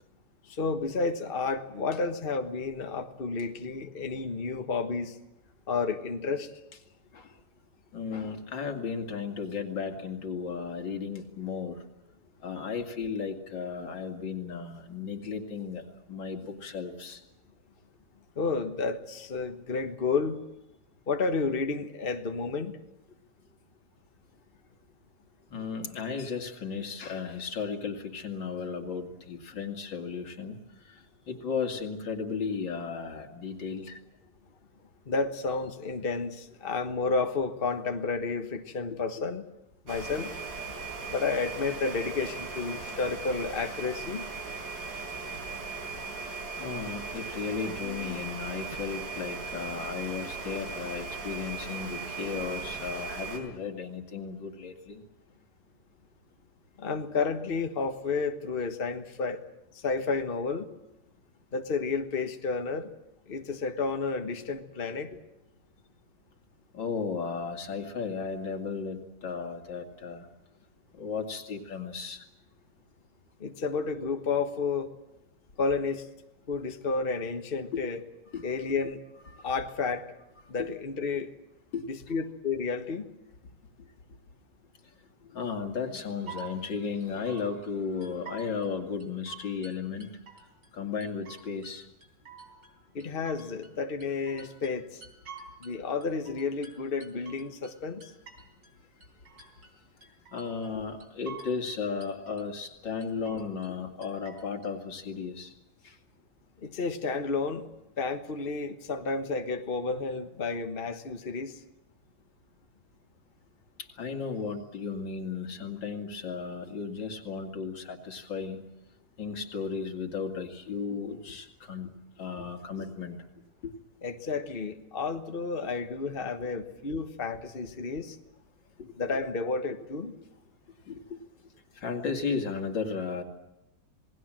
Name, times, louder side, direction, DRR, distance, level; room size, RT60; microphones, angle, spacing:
voice 1, 0.5-5.2 5.7-6.5 18.3-20.4 21.1-22.7 35.1-39.4 39.8-40.3 41.1-44.3 56.8-59.4 59.7-60.7 61.5-62.9 63.3-65.2 73.4-74.9 75.6-76.1 76.5-78.0 78.4-79.0 79.4-80.1 80.5-81.3 81.9-83.1 92.9-95.0 95.6-98.1 106.6-107.7 108.0-111.6 124.0-128.2 129.0-130.1, left 4 dB, 35° left, 6 dB, 1.4 m, -31 dB
voice 2, 7.9-11.8 12.4-17.2 25.5-30.6 31.3-34.0 38.9-39.0 46.6-55.0 66.7-70.3 70.9-72.2 77.7-77.8 78.3-78.5 79.4-79.7 80.6-80.7 81.7-81.8 85.3-90.1 90.7-91.8 100.3-105.5 105.8-105.9 114.0-118.7 119.2-121.9 122.2-123.2 123.6-123.7 128.8-128.9 130.9-131.2 131.8-133.2, left 5 dB, 85° left, 3 dB, 2.9 m, -35 dB
sound 1, 39.9-53.4, right 4 dB, 65° right, 5.0 m, -38 dB
kaivo bleepseek high, 86.0-87.7 88.0-88.7 89.0-90.7 91.0-91.8 92.0-93.8 94.0-95.8 96.0-98.7 99.0-99.8 100.0-100.7 101.0-101.7 102.0-102.7 103.0-103.7 104.0-104.7, right 5 dB, 80° right, 4.5 m, -48 dB
27.5 x 19.5 x 7.6 m, 0.92 s
omnidirectional pair, 1.9 m